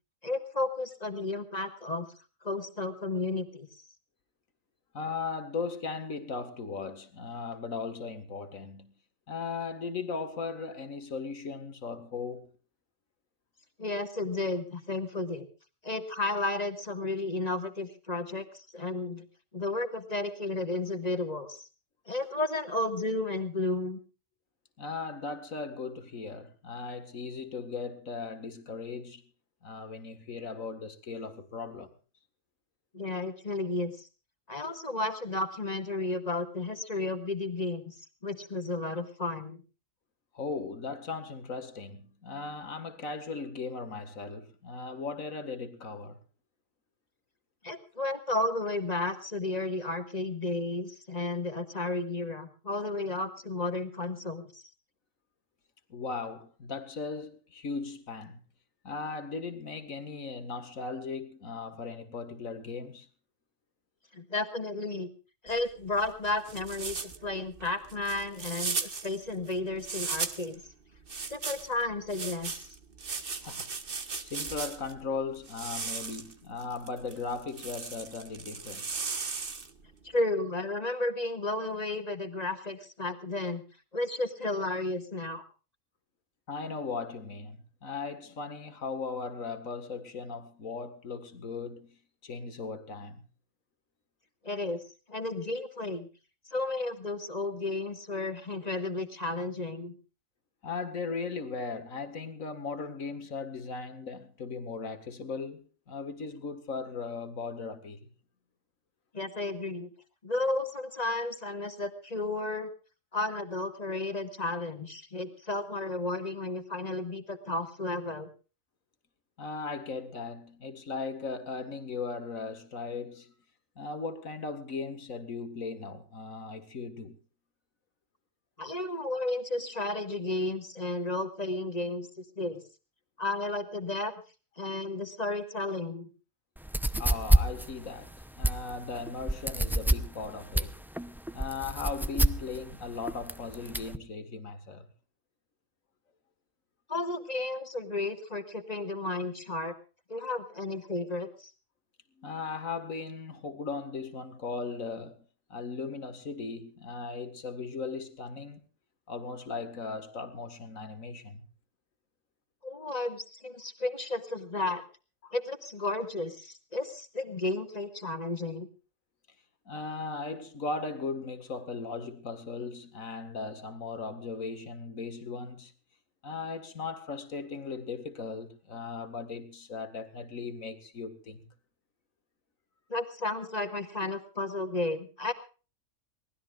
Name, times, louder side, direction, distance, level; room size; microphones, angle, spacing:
voice 1, 0.2-2.1 2.4-3.7 13.8-15.5 15.8-19.2 19.5-21.7 22.1-24.0 32.9-34.1 34.5-37.9 38.2-39.6 47.6-54.6 64.1-65.1 65.4-70.6 71.3-72.7 80.0-83.6 83.9-85.4 94.4-94.8 95.1-96.1 96.5-100.0 109.1-109.9 110.2-112.7 113.1-118.3 128.6-132.6 133.2-134.1 134.6-136.1 146.9-149.7 150.1-151.5 162.6-164.8 165.3-168.7 182.9-185.3, left 2 dB, 30° left, 2.0 m, -33 dB
voice 2, 4.9-8.9 9.3-12.5 24.8-29.2 29.6-31.9 40.3-46.2 55.9-58.4 58.8-63.1 73.4-73.7 74.2-78.8 86.5-93.3 100.6-108.1 119.4-123.3 123.8-127.2 137.0-140.7 141.3-144.9 152.2-155.3 155.5-158.6 159.1-161.5 165.2-165.4 169.7-175.7 176.2-181.5, left 4 dB, 75° left, 2.2 m, -38 dB
sound 1, 65.5-70.5 71.1-75.0 75.4-79.8, right 4 dB, 40° right, 1.6 m, -37 dB
sound 2, 136.6-144.0, right 1 dB, 5° right, 0.4 m, -27 dB
25.0 x 19.0 x 2.5 m
omnidirectional pair, 1.4 m